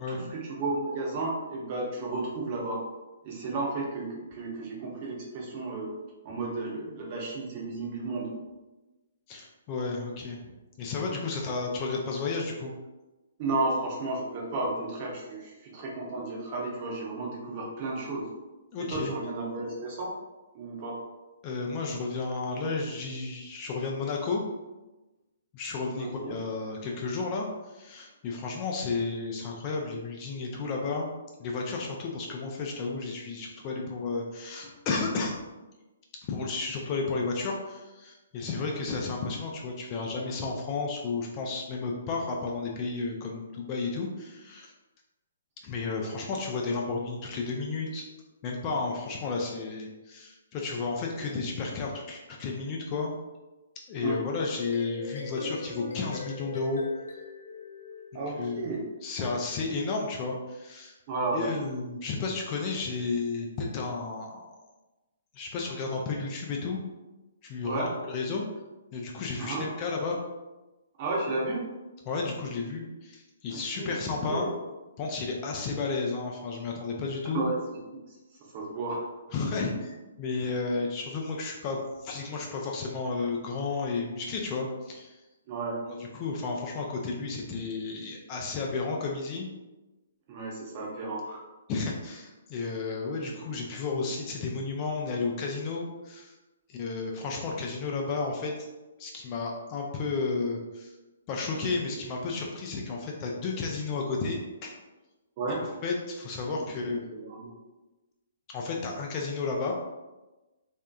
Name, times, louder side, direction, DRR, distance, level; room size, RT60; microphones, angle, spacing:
voice 1, 0.1-2.8 3.2-5.9 6.2-8.3 13.4-18.3 18.9-20.1 20.5-21.0 26.0-26.4 49.5-49.6 54.0-54.2 58.1-58.8 61.1-61.5 67.6-67.9 69.4-69.6 71.0-71.7 73.5-74.5 77.3-77.6 78.5-79.0 85.5-85.8 90.3-91.4 105.4-105.6 107.1-107.5, right 2 dB, 40° right, -3 dB, 0.7 m, -33 dB
voice 2, 9.3-12.7 18.7-19.1 21.4-24.4 25.5-31.1 31.4-35.4 36.3-44.7 45.6-48.0 48.4-53.1 53.9-56.8 58.4-58.7 59.0-60.9 61.3-64.6 65.3-66.8 67.4-68.4 68.9-70.2 72.1-74.5 75.0-77.4 79.3-85.2 85.9-89.5 91.7-96.3 96.7-98.5 99.0-100.9 101.3-104.8 105.5-105.6 105.8-107.0 108.5-109.7, left 4 dB, 30° left, -1 dB, 0.4 m, -32 dB
sound 1, 54.4-58.8, left 4 dB, 80° left, 0.6 m, -41 dB
2.6 x 2.2 x 2.3 m, 1.1 s
figure-of-eight pair, 130°, 0 cm